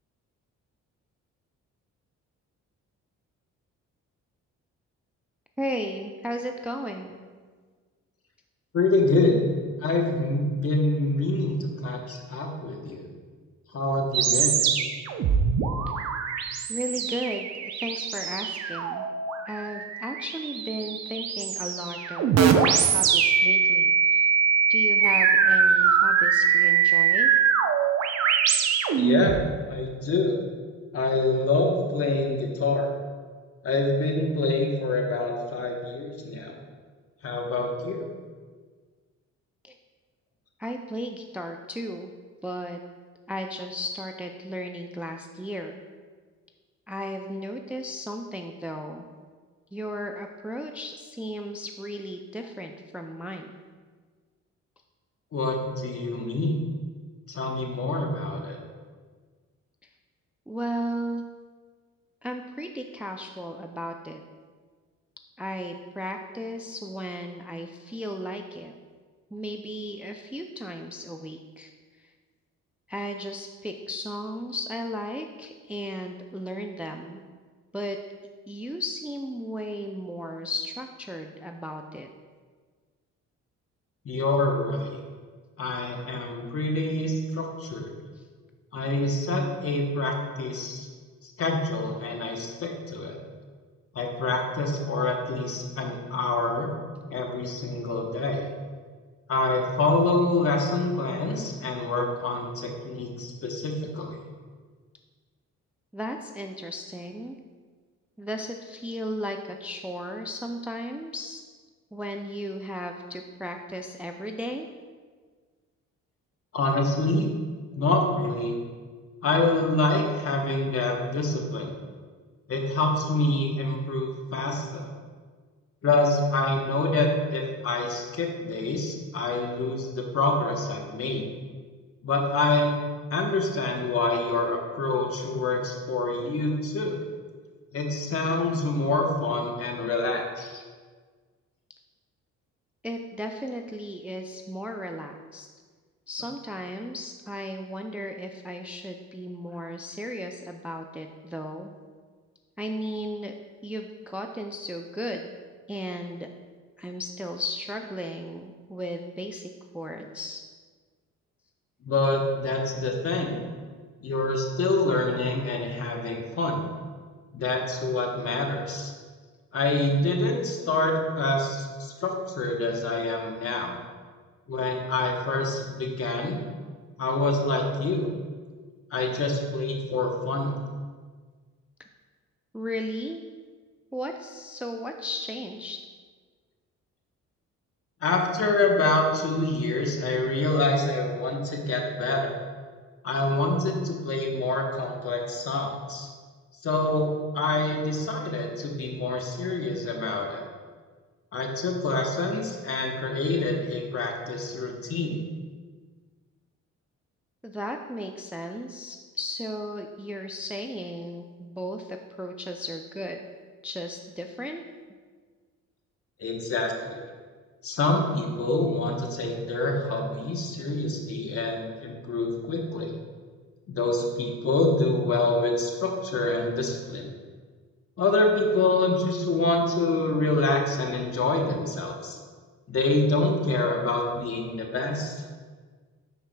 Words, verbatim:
Hey, how's it going? Pretty good. I've m- been meaning to catch up with you. How have you been? Really good. Thanks for asking. I've actually been thinking a lot about hobbies lately. Do you have any hobbies you enjoy? Yeah, I do. I love playing guitar. I've been playing for about five years now. How about you? I play guitar too, but I just started learning last year. I've noticed something though. Your approach seems really different from mine. What do you mean? Tell me more about it. Well, I'm pretty casual about it. I practice when I feel like it, maybe a few times a week. I just pick songs I like and learn them. But you seem way more structured about it. You're right. I am pretty structured. I set a practice schedule and I stick to it. I practice for at least an hour every single day. I follow lesson plans and work on techniques specifically. That's interesting. Does it feel like a chore sometimes when you have to practice every day? Honestly, not really. I like having that discipline. It helps me improve faster. Plus, I know that if I skip days, I lose the progress I've made. But I understand why your approach works for you too. It sounds more fun and relaxed. It definitely is more relaxed. Sometimes I wonder if I should be more serious about it, though. I mean, you've gotten so good, and I'm still struggling with basic chords. But that's the thing. You're still learning and having fun. That's what matters. I didn't start as structured as I am now. When I first began, I was like you. I just played for fun. Really? What's so what's changed? After about two years, I realized I want to get better. I wanted to play more complex songs. So I decided to be more serious about it. I took lessons and created a practice routine. That makes sense. So you're saying both approaches are good, just different? Exactly. Some people want to take their hobbies seriously and improve quickly. Those people do well with structure and discipline. Other people just want to relax and enjoy themselves. They don't care about being the best.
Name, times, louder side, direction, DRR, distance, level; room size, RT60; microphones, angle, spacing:
voice 1, 5.6-7.2 16.7-19.0 19.5-24.4 24.7-27.3 39.6-39.7 40.6-42.1 42.4-42.8 43.3-45.7 46.9-49.1 49.7-53.5 60.5-61.2 62.2-64.2 65.4-68.7 69.3-71.7 72.9-77.2 77.7-78.0 78.5-82.1 88.2-88.3 105.9-107.4 108.2-111.4 111.9-114.7 142.8-145.5 146.1-151.7 152.6-153.3 153.6-155.3 155.7-156.3 156.8-160.4 182.5-183.2 183.9-185.8 207.4-213.2 213.6-214.6, equal, 5° right, 3 dB, 0.3 m, -35 dB
voice 2, 8.7-9.4 9.8-13.1 13.7-14.6 28.9-30.4 30.9-32.9 33.6-36.6 37.2-38.0 55.3-56.5 57.3-58.6 84.0-85.0 85.6-87.9 88.7-90.9 91.4-93.2 93.9-96.7 97.1-98.5 99.3-104.2 116.5-117.3 117.7-118.6 119.2-121.7 122.5-124.9 125.8-131.3 132.0-132.7 133.1-136.9 137.7-140.6 161.8-163.4 164.0-166.6 167.3-168.9 169.5-173.8 174.5-176.4 177.0-178.1 178.9-180.6 188.0-192.4 193.0-196.1 196.6-200.4 201.3-205.2 216.2-217.0 217.6-223.0 223.7-227.1 228.0-232.2 232.7-235.1, left 2 dB, 50° left, 2 dB, 1.0 m, -26 dB
sound 1, 14.1-29.4, right 7 dB, 60° right, 0.5 m, -22 dB
10.5 x 4.5 x 2.2 m, 1.5 s
cardioid pair, 90°, 30 cm